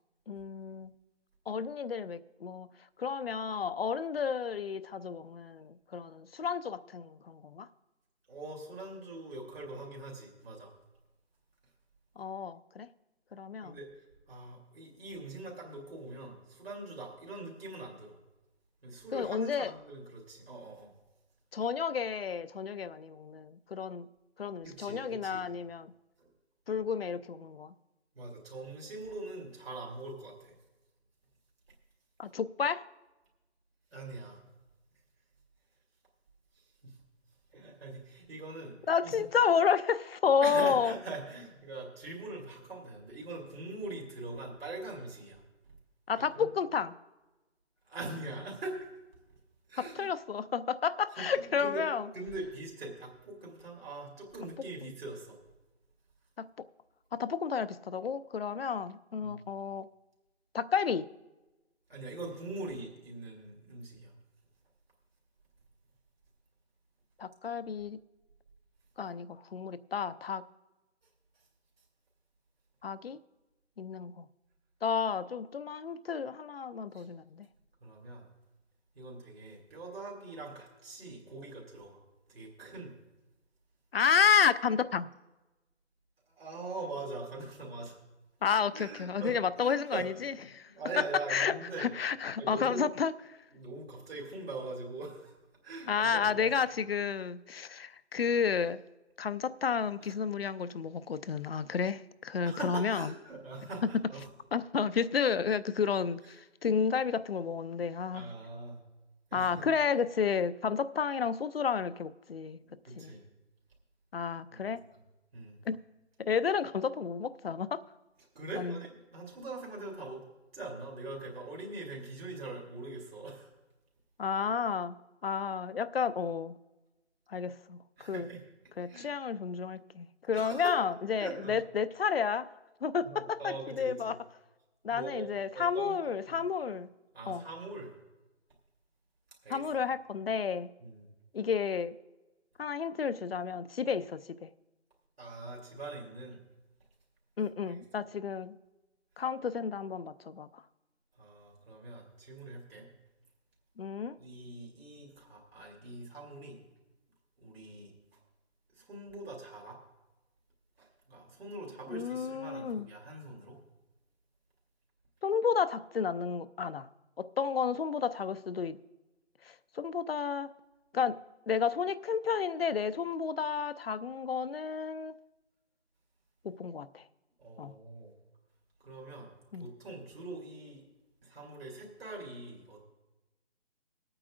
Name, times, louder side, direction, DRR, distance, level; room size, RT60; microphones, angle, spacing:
voice 1, 0.3-0.9 1.5-2.7 3.0-7.7 12.2-12.9 13.3-13.8 19.1-19.7 21.5-24.1 24.4-25.9 26.7-27.7 32.2-32.8 38.9-40.9 46.1-46.9 49.8-52.1 54.8-54.9 56.4-56.5 57.1-59.9 60.5-61.1 67.2-68.0 69.0-70.4 72.8-73.2 73.8-74.3 74.8-77.5 83.9-85.1 88.4-90.7 91.3-93.1 95.9-98.8 99.2-103.1 103.8-103.9 104.5-108.3 109.3-112.6 113.0-113.1 114.1-114.8 115.7-115.8 116.2-117.8 118.6-118.8 124.2-125.0 125.2-126.5 127.3-128.3 128.8-132.5 132.8-134.2 134.8-136.9 137.3-137.4 139.5-140.7 141.3-142.0 142.6-144.5 147.4-148.6 149.2-150.6 153.8-154.1 161.9-162.9 165.2-166.9 167.2-168.8 169.4-170.5 170.9-171.2 171.5-175.1 176.4-177.0 177.6-177.7 179.5-179.7, left 6 dB, 60° left, 15 dB, 0.5 m, -31 dB
voice 2, 8.3-10.7 13.6-13.9 14.3-18.2 18.8-20.9 24.6-25.4 26.2-26.3 28.1-30.6 33.9-34.4 36.8-37.0 37.5-38.8 39.0-39.1 40.4-45.4 46.2-46.5 47.9-48.9 49.7-50.1 51.2-51.3 51.6-51.8 52.1-55.4 59.2-59.5 61.9-64.2 76.9-77.1 77.8-78.2 78.9-82.0 82.3-83.0 86.3-88.0 88.7-90.3 90.7-91.9 92.4-92.9 93.5-95.4 95.6-96.5 100.0-100.2 102.4-104.3 108.1-108.8 109.3-109.7 112.6-113.2 114.5-114.8 115.3-115.6 118.3-120.2 120.5-123.5 124.5-124.6 128.0-128.4 128.8-129.2 130.3-130.7 131.2-131.6 133.0-134.1 134.9-135.3 135.5-136.0 136.2-136.4 137.1-137.9 139.4-139.6 140.8-141.1 145.2-146.4 147.6-147.8 151.2-152.9 154.2-156.6 157.4-157.9 158.7-159.8 160.8-163.6 177.4-178.1 178.8-179.3 179.6-180.8 181.2-182.9, right 2 dB, 60° right, -2 dB, 2.7 m, -42 dB
23.5 x 8.8 x 2.5 m, 1.1 s
figure-of-eight pair, 160°, 34 cm